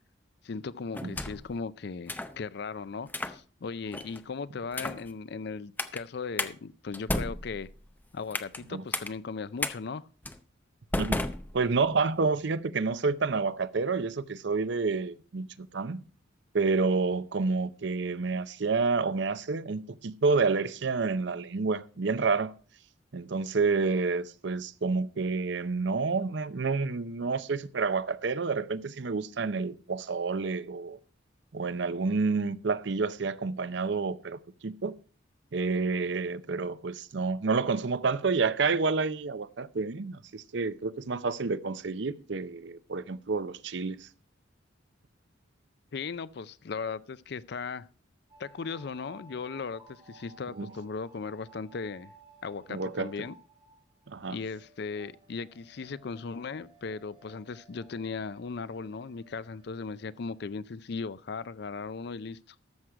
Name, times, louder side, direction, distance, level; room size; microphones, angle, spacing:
voice 1, 0.4-7.7 8.1-10.0 45.9-47.9 48.4-52.1 52.4-53.3 54.3-62.4, left 4 dB, 55° left, 0.4 m, -37 dB
Open close lock unlock door, 0.9-1.5 2.1-2.4 3.1-3.4 3.9-4.2 4.7-5.1 5.8-6.0 6.4-6.5 6.9-8.6 8.9-9.1 9.6-9.7 10.2-10.4 10.9-12.0, left 1 dB, 10° left, 0.6 m, -33 dB
voice 2, 11.5-16.0 16.5-22.5 23.1-31.0 31.5-34.9 35.5-44.1 50.6-50.7 52.7-53.1 54.1-54.4, right 4 dB, 60° right, 0.6 m, -29 dB
sound 1, 48.3-54.2 54.4-60.4, right 3 dB, 25° right, 4.9 m, -57 dB
13.5 x 6.5 x 4.7 m
head